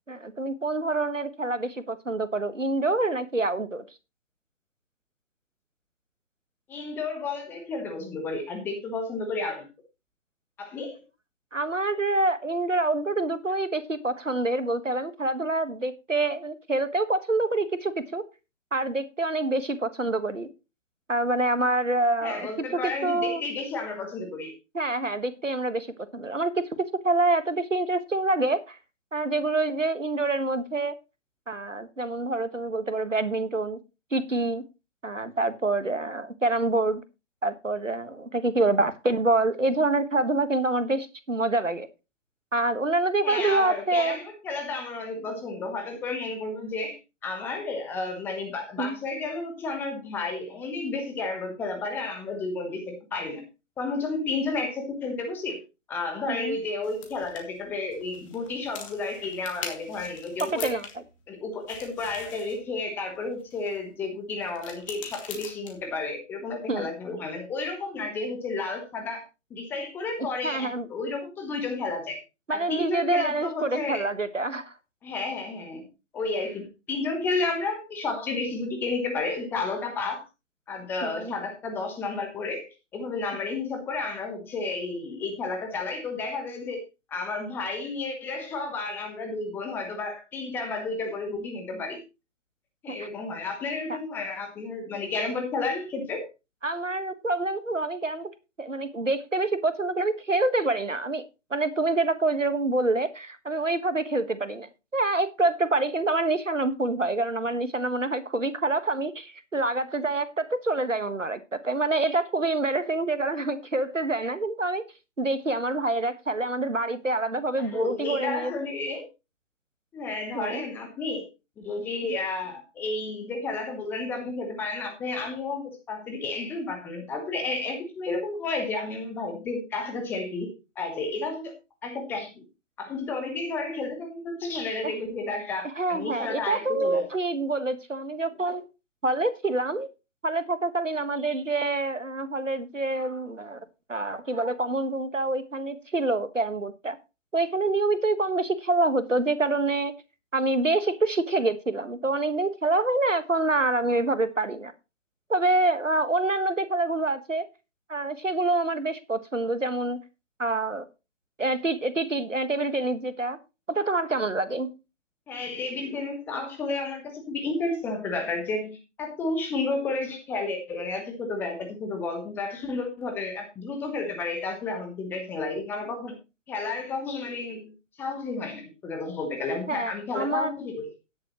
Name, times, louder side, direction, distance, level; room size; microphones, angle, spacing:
voice 1, 0.1-3.8 11.5-18.2 18.7-20.5 21.1-23.4 24.7-26.6 27.0-28.8 29.1-30.9 31.5-33.8 34.1-34.6 35.0-37.0 37.4-41.9 42.5-44.2 48.8-48.9 56.3-56.6 60.4-60.9 66.7-66.9 70.4-70.9 72.5-74.7 81.0-81.3 92.9-93.1 93.9-94.0 96.6-98.3 98.6-101.2 101.5-114.8 115.2-118.5 120.3-120.7 134.8-134.9 135.6-138.6 139.0-139.9 140.2-147.0 147.3-149.9 150.3-154.7 155.3-157.5 157.9-160.0 160.4-160.8 161.4-163.4 163.7-164.7 179.7-180.5, right 2 dB, 85° right, 1.6 m, -26 dB
voice 2, 6.7-9.7 10.6-11.0 22.2-24.5 43.2-47.0 47.2-53.4 53.8-55.6 55.9-60.8 61.3-69.2 69.5-72.2 72.5-74.0 75.0-75.9 76.1-80.2 80.7-86.8 87.1-92.0 92.8-96.3 117.6-119.0 119.9-121.3 121.6-131.5 131.8-132.4 132.8-137.1 165.3-176.1 176.5-177.7 178.0-180.9, left 3 dB, 5° left, 1.1 m, -32 dB
sound 1, 56.8-61.2 61.5-63.8 64.4-66.0, left 6 dB, 25° left, 2.4 m, -43 dB
12.5 x 10.5 x 3.1 m
figure-of-eight pair, 140°, 37 cm